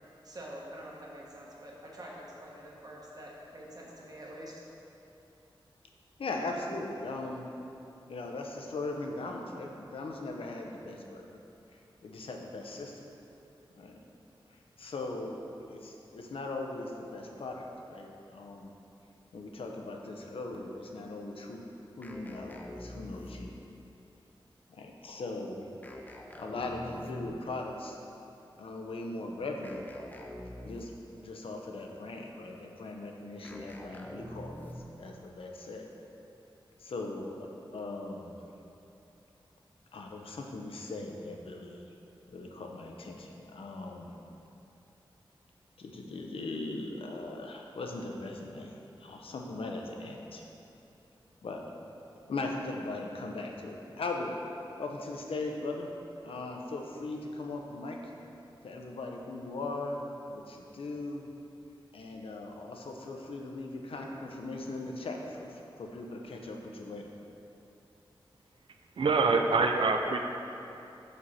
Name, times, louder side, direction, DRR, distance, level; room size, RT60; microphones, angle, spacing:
voice 1, 0.2-4.7, right 1 dB, 45° right, -3 dB, 1.1 m, -46 dB
voice 2, 6.2-7.5 8.1-11.4 12.0-13.0 13.7-14.0 14.8-18.7 19.3-21.6 22.0-23.5 24.7-25.7 26.4-28.0 28.6-29.9 30.6-30.9 31.2-34.7 35.0-35.9 36.8-38.4 39.9-41.8 42.3-44.1 45.8-50.5 51.4-51.6 52.3-54.4 54.8-55.9 56.2-58.0 58.6-61.3 61.9-67.1, left 2 dB, 85° left, 1 dB, 0.7 m, -39 dB
sound 1, 22.0-23.8 25.8-27.5 29.6-31.2 33.4-35.0, left 1 dB, 20° left, 0.5 m, -45 dB
voice 3, 69.0-70.2, right 4 dB, 65° right, 4 dB, 0.4 m, -25 dB
5.9 x 5.2 x 4.1 m, 2.8 s
wide cardioid pair, 120°, 9 cm